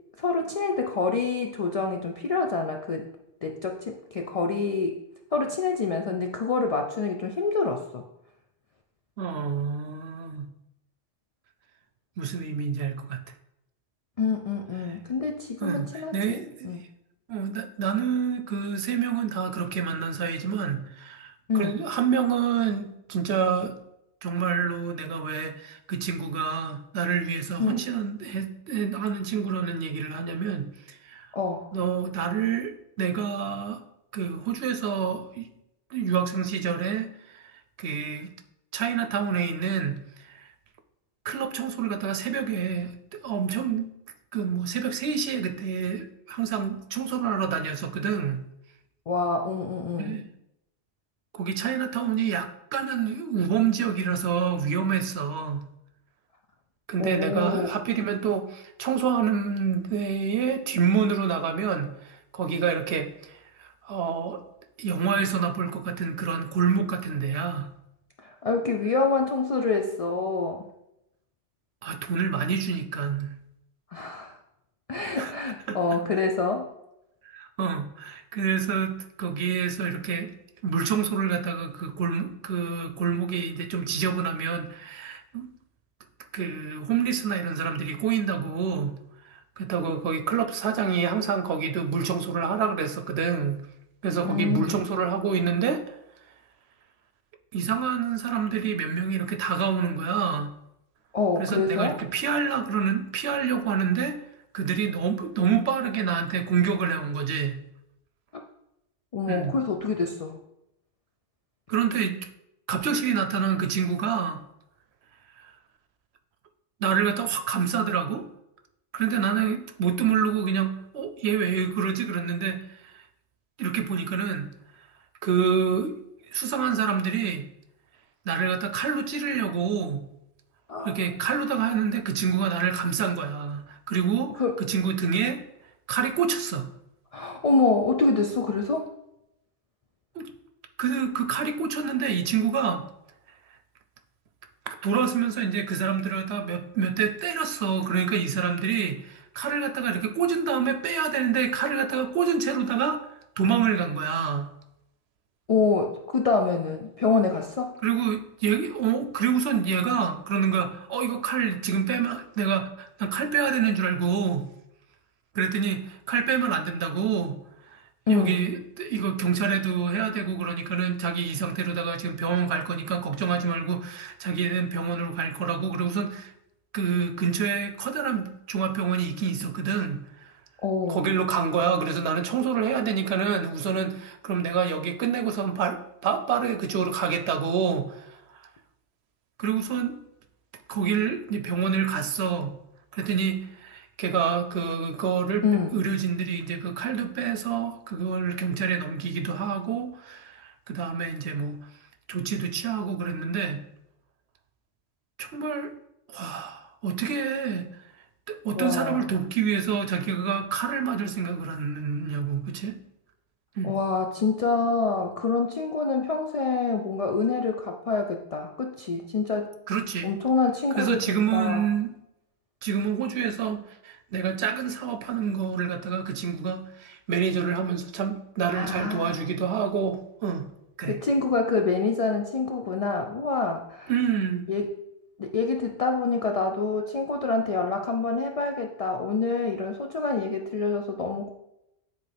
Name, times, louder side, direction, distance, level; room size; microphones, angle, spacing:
voice 1, 0.2-3.1 3.4-5.0 5.3-8.0 14.2-16.4 16.6-16.8 21.5-21.8 27.6-27.8 31.3-31.7 49.1-50.2 57.0-57.7 68.2-70.7 73.9-74.3 74.9-76.7 94.2-94.8 101.1-102.0 108.3-108.4 109.1-110.4 130.7-131.0 134.4-134.6 137.1-138.9 155.5-157.8 168.1-168.4 180.6-181.0 195.4-195.7 208.5-209.1 213.6-219.6 220.0-221.6 228.5-229.2 230.8-233.9 234.5-234.7 235.2-241.3, left 4 dB, 50° left, 0.4 m, -26 dB
voice 2, 9.2-10.5 12.2-13.2 15.6-16.7 17.3-23.7 24.2-30.7 31.1-31.3 31.7-33.8 34.1-35.5 35.9-37.1 37.8-38.3 38.7-40.0 41.2-43.9 44.3-48.4 50.0-50.2 51.4-55.6 56.9-61.9 62.3-63.1 63.9-64.4 64.8-67.7 71.8-73.3 75.2-75.3 75.7-75.8 77.3-80.3 80.6-85.5 86.3-88.9 89.6-93.6 94.0-95.8 97.5-100.5 101.4-104.2 104.5-107.5 109.3-109.5 111.7-112.3 112.7-114.4 116.8-118.2 118.9-122.6 123.6-124.5 125.2-125.9 126.3-127.4 128.3-130.0 130.8-133.6 133.9-135.4 135.9-136.7 140.2-140.3 140.8-142.8 144.8-153.0 153.4-154.5 157.8-164.4 165.3-167.3 168.1-176.3 176.7-180.0 180.9-187.9 189.4-190.0 190.7-192.5 192.9-195.5 195.7-201.6 202.1-203.6 205.2-205.7 206.1-207.7 208.3-212.7 213.6-213.7 219.7-220.1 220.8-221.9 222.6-223.6 223.8-230.5 230.8-231.0 233.9-234.4, right 7 dB, 80° right, 0.9 m, -27 dB
9.8 x 4.0 x 3.3 m
omnidirectional pair, 1.1 m